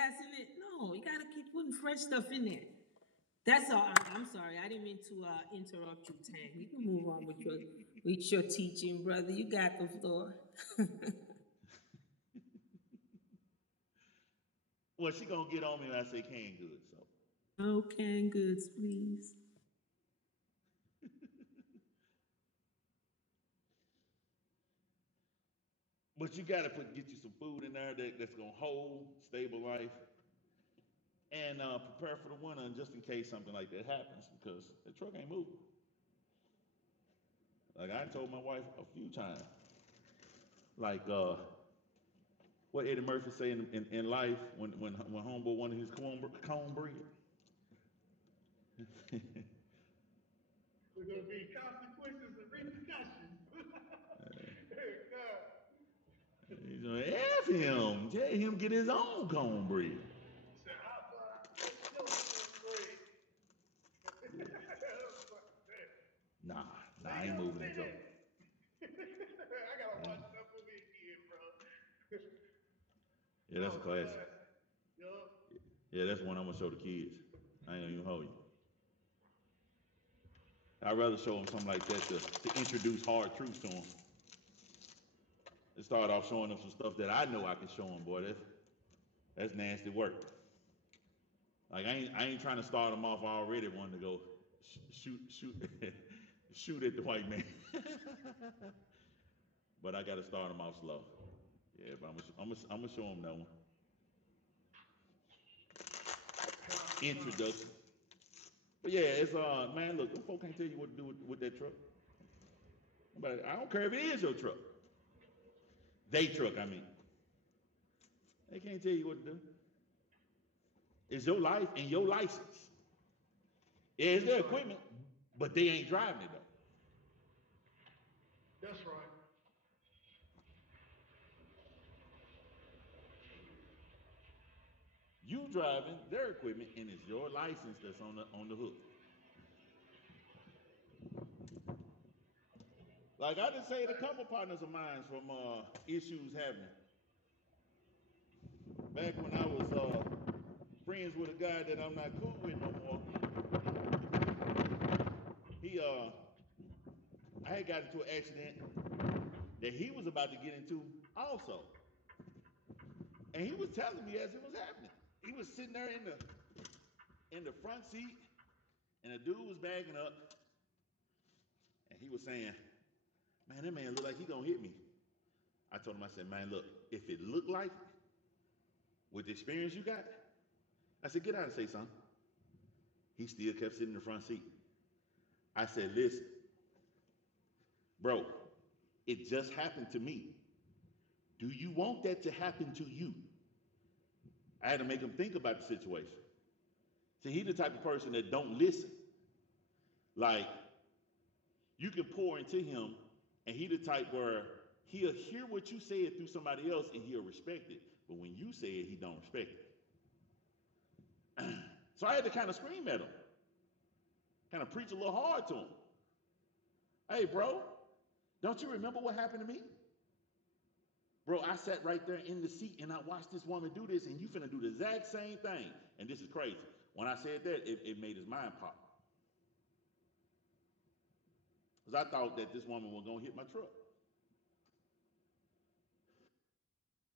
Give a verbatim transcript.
in it. No, you gotta keep putting fresh stuff in there. That's all. I'm, I'm sorry, I didn't mean to uh, interrupt you, Tang. You can move on with your with your teaching, brother. You got the floor. Well, she gonna get on me when I say canned goods. So. No canned goods, please. But you gotta put get you some food in there that, that's gonna hold stable life, and uh, prepare for the winter, just in case something like that happens, because the truck ain't moving. Like I told my wife a few times, like uh, what Eddie Murphy say in, in, in life when when when homeboy wanted his corn cornbread. There's gonna be consequences and repercussions. God. He's gonna F him, tell him get his own cornbread. Nah, nah, I ain't moving that joke. I gotta watch that movie again, bro. Yeah, that's a classic. Yeah, that's one I'm gonna show the kids. I ain't gonna even hold you. I'd rather show them something like that to, to introduce hard truths to them. And start off showing them some stuff that I know I can show them, boy. That's that's nasty work. Like I ain't I ain't trying to start them off already wanting to go sh shoot shoot shoot at the white man. But I got to start them off slow. Yeah, but I'm gonna I'm gonna I'm gonna show them that one. Introduction. But yeah, it's uh man, look, them folk can't tell you what to do with, with that truck. But I don't care if it is your truck. They truck, I mean. They can't tell you what to do. It's your life and your license. Yeah, it's their equipment, but they ain't driving it though. That's right. You driving their equipment, and it's your license that's on the on the hook. Like I just saved a couple partners of mine from uh, issues happening. Back when I was uh, friends with a guy that I'm not cool with no more. He, uh, I had got into an accident that he was about to get into also. And he was telling me as it was happening. He was sitting there in the in the front seat, and the dude was backing up, and he was saying, man, that man look like he gonna hit me. I told him, I said, man, look, if it looked like it, with the experience you got, I said, get out and say something. He still kept sitting in the front seat. I said, listen, bro, it just happened to me. Do you want that to happen to you? I had to make him think about the situation. See, he's the type of person that don't listen. Like, you can pour into him, and he the type where he'll hear what you say it through somebody else, and he'll respect it. But when you say it, he don't respect it. So I had to kind of scream at him, kind of preach a little hard to him. Hey, bro, don't you remember what happened to me? Bro, I sat right there in the seat and I watched this woman do this, and you finna do the exact same thing. And this is crazy. When I said that, it, it made his mind pop. Because I thought that this woman was gonna hit my truck.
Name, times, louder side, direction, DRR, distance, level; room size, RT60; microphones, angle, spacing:
voice 1, 0.0-2.6 3.5-7.6 8.0-11.1 17.6-19.2, left 3 dB, 55° left, 8 dB, 1.6 m, -37 dB
voice 2, 6.8-7.6 11.7-11.8 15.0-17.0 26.2-29.0 29.3-29.9 31.3-35.4 37.7-39.8 40.2-40.4 40.8-41.5 42.7-47.0 48.8-49.4 56.5-60.0 61.6-62.8 64.3-64.5 66.4-67.9 70.0-70.1 73.5-74.1 75.9-77.1 77.7-78.3 80.8-84.0 84.6-84.9 85.8-88.5 89.4-90.1 91.7-94.2 94.6-95.5 95.8-98.7 99.8-101.0 101.8-103.5 105.7-107.7 108.3-108.5 108.8-111.7 113.2-114.6 116.1-116.9 118.5-119.4 121.1-122.7 124.0-125.1 125.4-126.4 135.2-138.7 141.0-141.8 143.2-146.7 148.4-150.6 150.9-155.3 155.6-156.1 156.6-157.0 157.3-161.7 162.8-163.1 163.3-164.9 165.2-166.2 166.6-166.7 167.3-168.1 169.0-170.1 171.9-172.6 173.5-174.7 175.7-176.6 176.9-177.7 179.1-180.2 181.0-181.9 183.2-184.4 185.5-186.2 188.0-188.3 189.1-190.2 191.4-193.2 194.6-196.2 197.2-198.9 200.2-200.5 201.8-202.9 203.5-204.5 204.9-207.8 208.1-209.5 211.4-213.1 214.5-215.7 217.1-217.6 218.4-219.7 221.3-225.7 226.0-226.6 226.9-228.7 231.9-233.7, left 2 dB, 30° left, 6 dB, 1.3 m, -40 dB
voice 3, 50.9-55.8 56.1-56.2 56.4-57.1 57.6-57.8 59.3-63.0 64.0-64.1 64.4-65.4 65.7-65.9 67.0-68.0 68.4-68.5 68.8-72.2 73.6-74.3 75.0-75.3 76.5-76.6 77.3-77.9 79.2-79.3 80.1-80.8 84.1-84.2 85.5-85.6 94.7-94.9 95.5-95.7 101.1-101.4 104.7-104.9 105.3-106.1 106.6-107.4 112.1-113.1 115.1-115.9 124.2-124.6 126.6-129.1 129.9-135.3 136.7-141.1 142.4-143.2 143.8-144.0 150.9-151.3 152.8-153.2 155.4-155.6 156.7-156.8 159.3-159.5 162.1-162.2 162.8-162.9, right 1 dB, 35° right, 6 dB, 4.6 m, -53 dB
28.5 x 17.5 x 9.0 m, 0.79 s
head